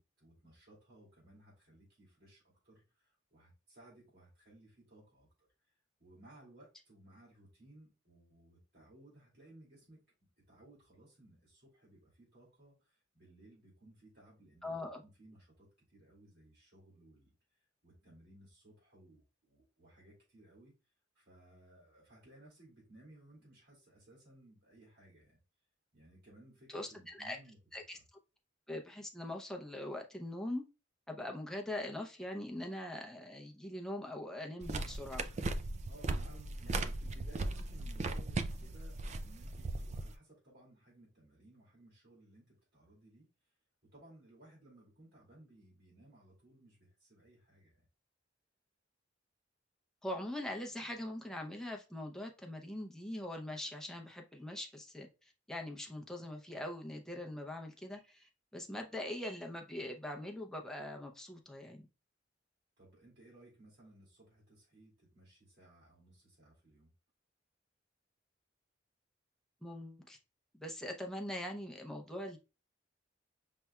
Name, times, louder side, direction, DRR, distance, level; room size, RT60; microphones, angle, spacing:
voice 1, 0.0-5.3 5.7-14.7 15.0-17.3 17.8-20.7 21.1-25.4 25.9-27.6 27.9-28.0 35.9-43.3 43.9-47.8 62.8-66.9, right 1 dB, 60° right, -3 dB, 2.5 m, -60 dB
voice 2, 14.6-15.0 26.7-27.4 27.7-28.0 28.7-30.6 31.1-35.3 50.0-55.1 55.5-61.9 69.6-70.2 70.6-72.4, left 1 dB, 5° left, 2 dB, 0.7 m, -42 dB
sound 1, 34.6-40.1, right 2 dB, 40° right, 0.4 m, -38 dB
5.6 x 3.3 x 2.3 m, 0.29 s
head